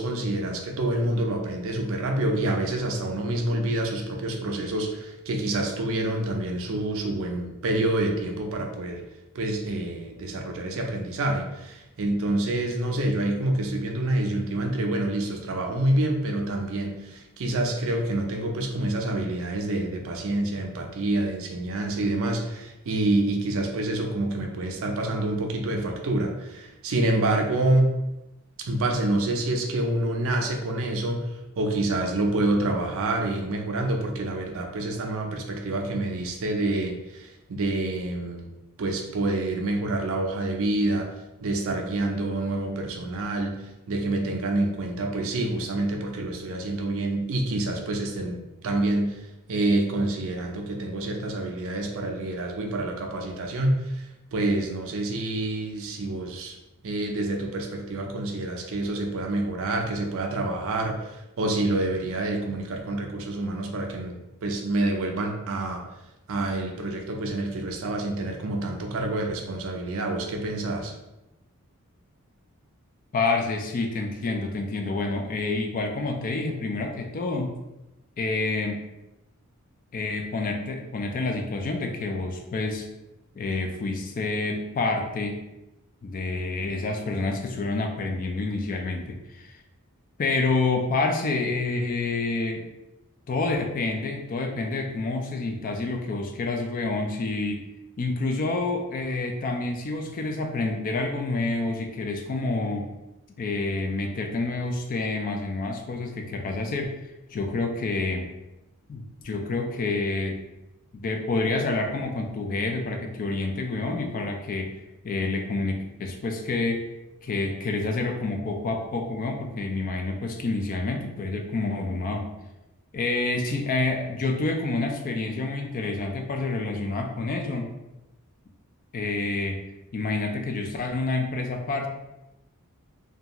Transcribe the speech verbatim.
consideras que todo el mundo lo aprende súper rápido y a veces hasta uno mismo olvida sus propios procesos que quizás tuvieron también su, su buen periodo de tiempo para poder pues, eh, desarrollar ese aprendizaje. Entonces, no sé, yo ahí como que estoy viendo una disyuntiva entre, bueno, listo, trabajo muy bien, pero también quizás creo que no tengo pues como esas habilidades de, de paciencia, de empatía, de enseñanza y demás, y, y quizás pues eso como que me puede estar pasando un poquito de factura. Sin embargo, parce, no sé si es que uno nace con eso o quizás lo puedo trabajar e ir mejorando, porque la verdad pues esta nueva perspectiva que me diste de, de pues poder mejorar la hoja de vida, de estar guiando un nuevo personal, de que me tengan en cuenta, pues sí, justamente porque lo estoy haciendo bien y quizás pues estén también eh, considerando que tengo ciertas habilidades para el liderazgo y para la capacitación, pues no sé si, si vos eh, desde tu perspectiva consideras que eso se pueda mejorar, que se pueda trabajar, o si lo debería de comunicar con recursos humanos para que pues me devuelvan a, a el proyecto pues en el que yo estaba sin tener como tanto cargo de responsabilidad. ¿Vos qué pensás? Parce, sí, te entiendo, te entiendo. Bueno, eh, igual como te dije, primero que todo, eh, eh, ponerte, ponerte en la situación de que vos, pues, eh, fuiste parte de esas personas que estuvieron aprendiendo inicialmente. Pero, parce, eh, todo depende, todo depende de cómo se sientas y lo que vos quieras, weón. Si, incluso eh, también si vos quieres aprender algo nuevo, si quieres como eh, meterte en nuevos temas, en nuevas cosas que querrás hacer, yo creo que, yo creo que de, podrías hablar como con tu jefe para que te oriente, weón, y para que eh, le comuniques pues que, que querés hacerlo como poco a poco, weón, porque me imagino pues que inicialmente puede ser como abrumado. Eh, sí, eh, yo tuve como una experiencia muy interesante para relacionada con eso. Eh, imagínate que yo estaba en una empresa aparte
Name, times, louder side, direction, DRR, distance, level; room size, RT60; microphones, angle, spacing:
voice 1, 0.0-9.0 9.3-27.9 28.7-31.3 31.6-38.5 38.8-41.1 41.4-43.5 43.9-49.2 49.5-53.8 54.3-56.5 56.8-65.8 66.3-70.9, right 2 dB, 65° right, 2 dB, 0.5 m, -27 dB
voice 2, 73.1-77.5 78.2-78.9 79.9-82.9 83.4-85.5 86.0-89.5 90.2-92.7 93.3-97.7 98.0-102.9 103.4-106.9 107.3-108.3 108.9-110.4 110.9-114.7 115.0-116.8 117.2-122.3 122.9-127.7 128.9-129.6 129.9-131.9, left 3 dB, 40° left, 3 dB, 0.3 m, -28 dB
2.5 x 2.3 x 2.9 m, 0.95 s
head